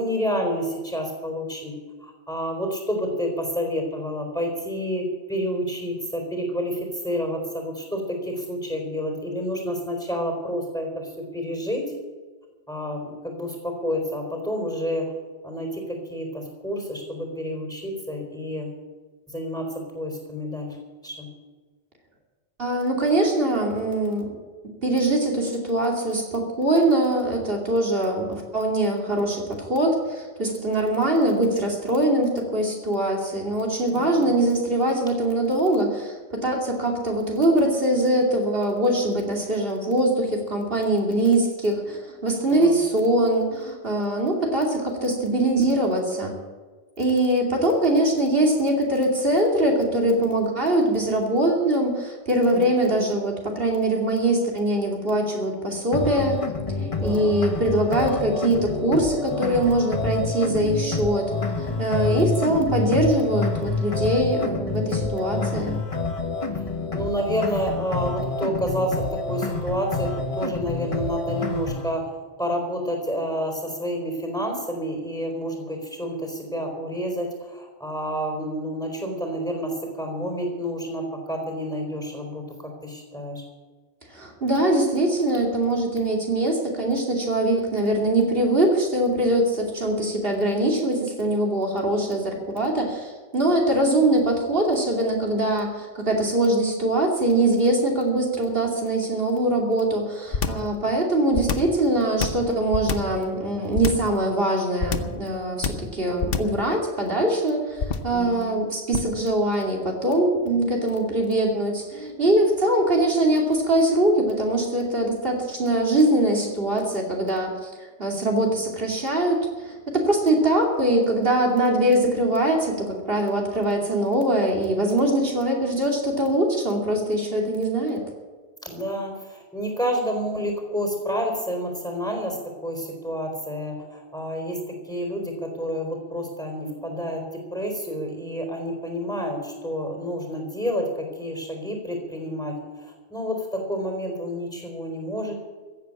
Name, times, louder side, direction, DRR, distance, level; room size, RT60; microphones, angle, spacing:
voice 1, 0.0-1.7 2.0-11.8 12.7-15.1 15.4-18.7 19.3-20.7 21.0-21.3 33.9-34.4 42.5-42.8 52.5-53.1 57.0-57.3 62.0-62.6 66.9-72.1 72.4-83.4 108.1-108.6 128.6-145.3, equal, 5° left, 2 dB, 4.1 m, -29 dB
voice 2, 22.6-24.3 24.8-46.3 47.0-56.4 56.8-65.8 84.1-117.7 118.0-128.0, right 1 dB, 65° right, 0 dB, 2.9 m, -22 dB
sound 1, 55.9-71.9, left 3 dB, 35° left, 1.3 m, -28 dB
sound 2, 100.3-100.7 101.3-101.8 102.2-103.2 103.7-104.1 104.8-105.2 105.6-105.9 106.2-106.6 107.8-108.2 108.9-109.2, left 5 dB, 65° left, 1.1 m, -26 dB
15.5 x 9.3 x 8.7 m, 1.4 s
omnidirectional pair, 1.0 m